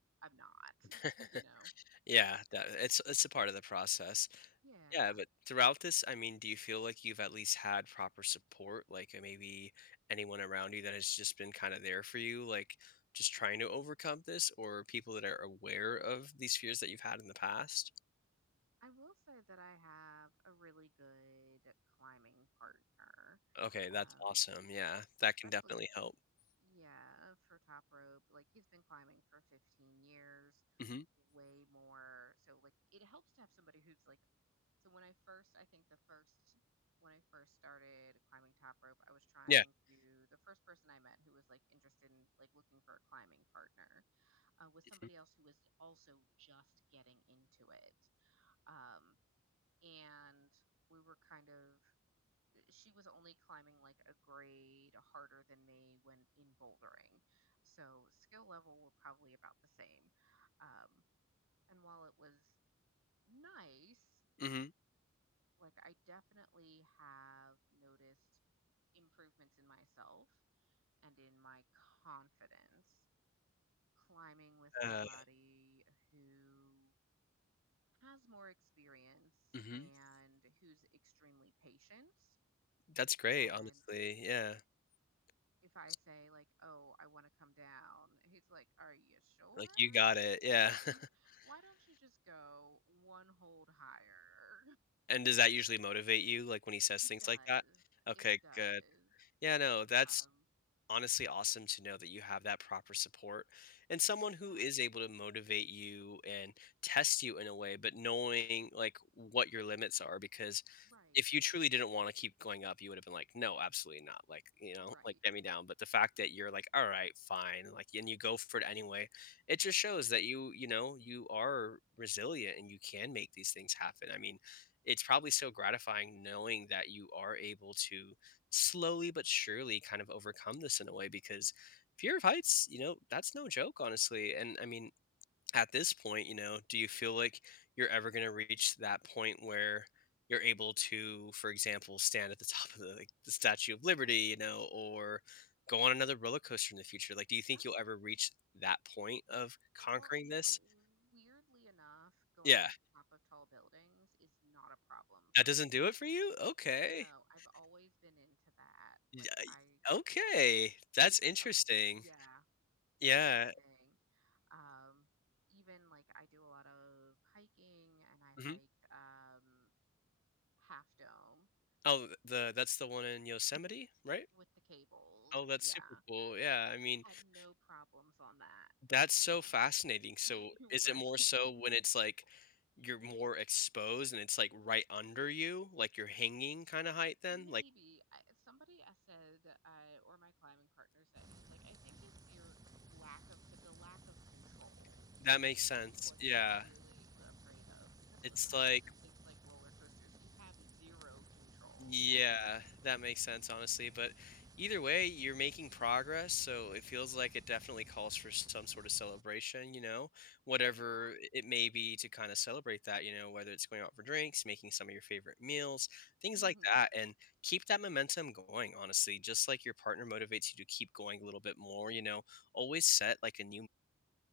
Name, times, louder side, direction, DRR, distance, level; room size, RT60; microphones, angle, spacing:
voice 1, 0.2-1.7 4.6-5.2 18.8-24.4 25.4-25.8 26.6-30.6 31.2-34.2 34.8-36.6 37.0-47.9 48.2-49.2 49.8-50.6 50.9-51.9 52.5-61.0 61.7-62.6 63.2-64.2 65.6-68.3 68.9-70.4 70.7-70.8 71.0-73.0 74.0-76.9 78.0-82.4 83.4-83.8 85.6-90.0 90.9-94.8 97.0-97.8 98.1-99.1 100.0-100.4 104.4-104.6 110.9-111.2 114.8-115.2 119.8-120.2 147.5-147.9 149.8-152.6 153.1-155.3 156.8-159.8 161.1-161.2 161.4-161.5 162.0-162.5 163.1-165.1 165.5-169.7 170.6-171.5 174.3-176.0 177.0-178.7 179.3-179.5 180.3-181.3 183.1-183.2 187.3-192.6 192.9-195.1 195.9-202.2 210.7-211.2 216.3-216.8, right 4 dB, 90° right, 5.9 m, -60 dB
voice 2, 2.1-4.5 4.9-17.9 23.6-26.1 30.8-31.0 39.5-39.6 64.4-64.7 74.7-75.1 79.5-79.9 83.0-84.6 89.6-91.0 95.1-97.6 98.1-98.8 99.4-100.2 100.9-110.9 111.1-134.9 135.5-139.9 140.3-148.3 148.5-150.6 152.4-152.8 155.3-157.1 159.1-159.5 159.8-162.0 163.0-163.5 168.4-168.6 171.8-174.3 175.3-175.7 176.1-177.0 178.9-182.5 182.8-187.6 195.2-196.7 198.4-198.8 201.8-217.1 217.4-223.7, left 8 dB, 40° left, 0.7 m, -37 dB
sound 1, 191.1-209.2, right 2 dB, 20° right, 1.2 m, -59 dB
open air
head